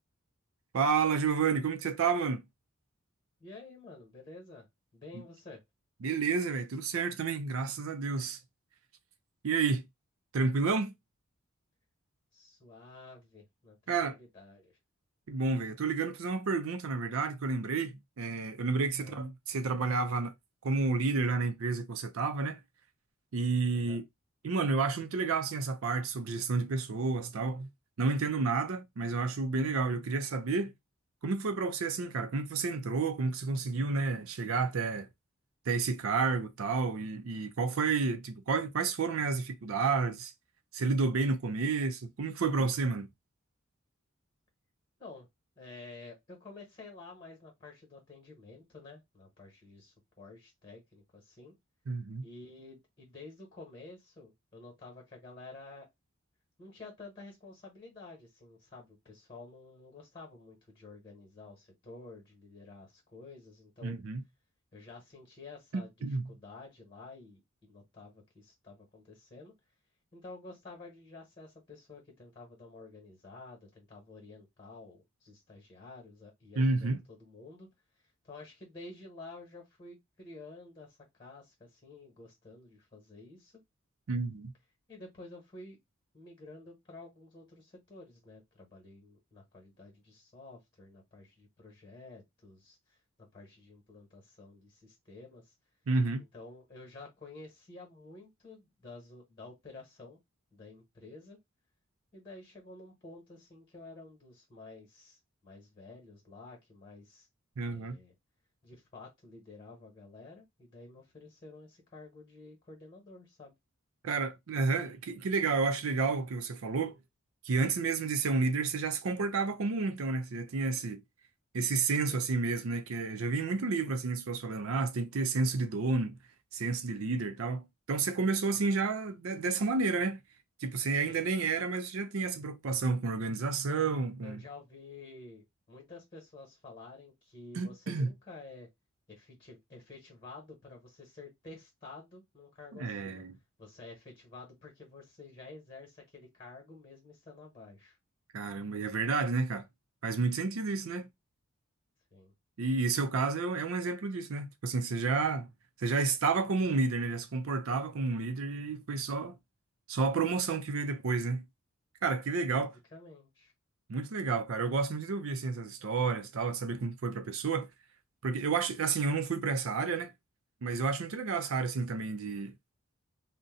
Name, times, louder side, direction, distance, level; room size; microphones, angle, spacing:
voice 1, 0.7-2.4 6.0-8.4 9.4-9.8 10.3-10.9 13.9-14.2 15.3-20.3 20.6-22.6 23.3-24.0 24.4-27.7 28.0-30.7 31.2-35.1 35.7-40.3 40.7-43.1 51.9-52.2 63.8-64.2 65.7-66.3 76.6-77.0 84.1-84.5 95.9-96.2 107.6-108.0 114.0-117.0 117.4-121.0 121.5-126.2 126.5-130.2 130.6-134.4 137.6-138.1 142.7-143.3 148.3-149.6 150.0-151.1 152.6-155.5 155.8-159.4 159.9-161.4 162.0-162.7 163.9-167.7 168.2-170.1 170.6-172.5, right 4 dB, 80° right, 0.5 m, -30 dB
voice 2, 3.4-4.7 4.9-5.6 12.3-14.8 19.0-19.2 23.7-24.0 45.0-45.3 45.6-51.5 52.2-55.9 56.6-64.0 64.7-69.5 70.1-77.7 78.2-83.5 84.9-85.8 86.1-95.5 96.2-100.2 100.5-101.4 102.1-107.3 107.7-108.1 108.6-113.5 122.1-122.3 128.5-128.8 131.0-131.2 133.6-133.8 134.2-138.7 139.1-143.2 143.6-148.0 152.1-152.3 162.5-163.5, left 3 dB, 25° left, 1.3 m, -51 dB
2.6 x 2.2 x 3.7 m
head